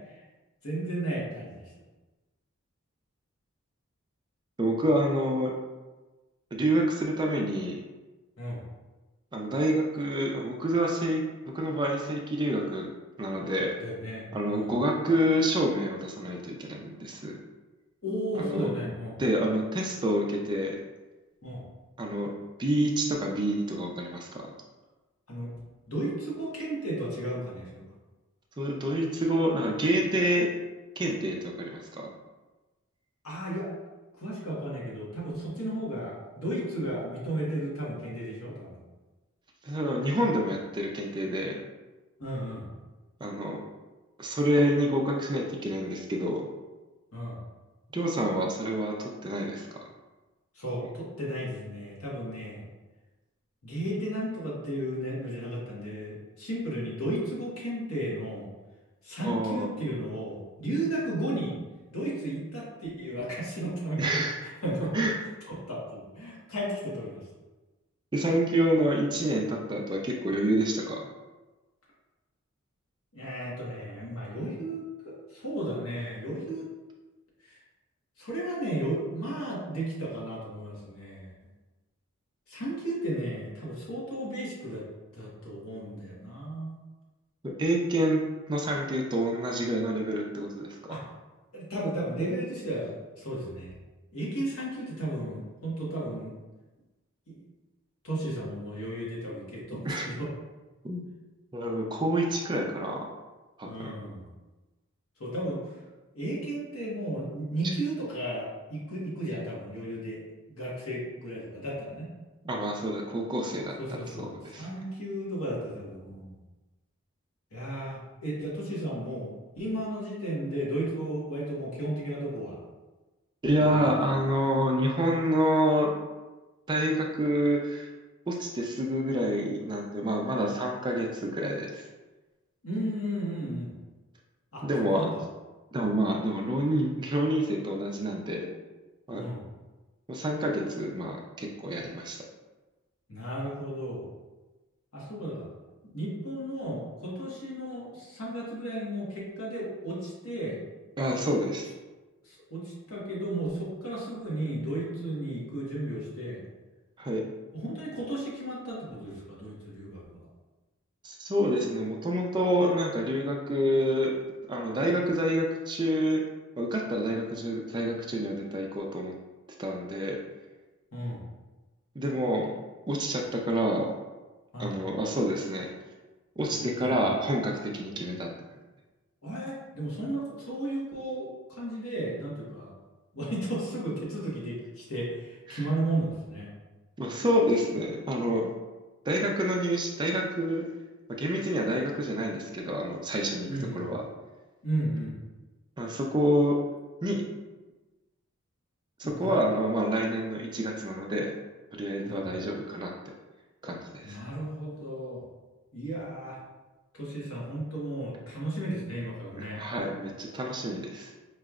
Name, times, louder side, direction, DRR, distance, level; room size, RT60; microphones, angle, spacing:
voice 1, 0.6-1.6 8.4-8.6 13.8-14.7 18.0-19.2 21.4-21.6 25.3-25.5 25.9-27.8 33.2-33.7 34.1-38.8 42.2-42.7 47.1-47.4 50.6-52.6 53.6-58.5 59.0-61.6 61.9-64.1 64.6-64.9 65.5-67.2 73.1-76.6 78.2-81.3 82.5-84.8 85.1-86.7 90.9-91.0 91.5-93.7 94.1-96.3 97.3-97.4 98.0-100.3 103.6-104.3 105.2-105.6 106.1-110.2 110.5-112.1 113.8-116.3 117.5-119.3 119.6-122.6 123.6-123.9 132.6-133.7 134.5-134.6 134.9-135.2 139.1-139.5 143.1-144.0 144.9-145.5 145.9-150.6 152.2-156.4 157.5-160.2 170.9-171.2 174.5-174.7 176.5-177.0 177.9-178.0 179.2-182.7 183.1-186.5 193.4-193.9 194.6-195.2 199.0-199.3 202.1-202.3 204.0-205.2 205.7-206.4 206.9-209.6, right 1 dB, 90° left, -5 dB, 1.4 m, -34 dB
voice 2, 4.6-5.5 6.5-7.8 9.3-11.2 11.5-12.9 13.2-13.7 14.3-17.3 18.4-18.7 19.2-20.8 22.0-22.3 22.6-24.4 28.6-30.5 31.0-32.1 39.6-41.6 43.2-43.6 44.2-46.5 47.9-49.7 59.2-59.7 64.0-64.4 64.9-65.1 68.1-71.1 87.4-88.2 88.5-90.7 99.8-100.1 100.8-101.0 101.5-103.0 103.6-103.9 112.4-113.7 114.2-114.7 123.4-125.9 126.7-127.9 128.3-131.8 134.6-135.0 135.7-138.5 139.1-139.2 140.1-142.2 151.0-151.7 157.0-157.2 161.0-164.1 164.5-166.2 166.6-169.1 169.6-170.2 172.0-172.5 172.9-173.9 174.6-175.7 176.4-178.3 185.5-185.6 187.0-188.5 189.1-190.6 191.2-193.5 193.7-194.0 195.8-196.5 197.0-197.2 199.0-201.3 201.7-202.9 203.6-204.2 209.3-211.1, equal, 20° right, 0 dB, 0.4 m, -28 dB
4.7 x 3.1 x 2.4 m, 1.2 s
head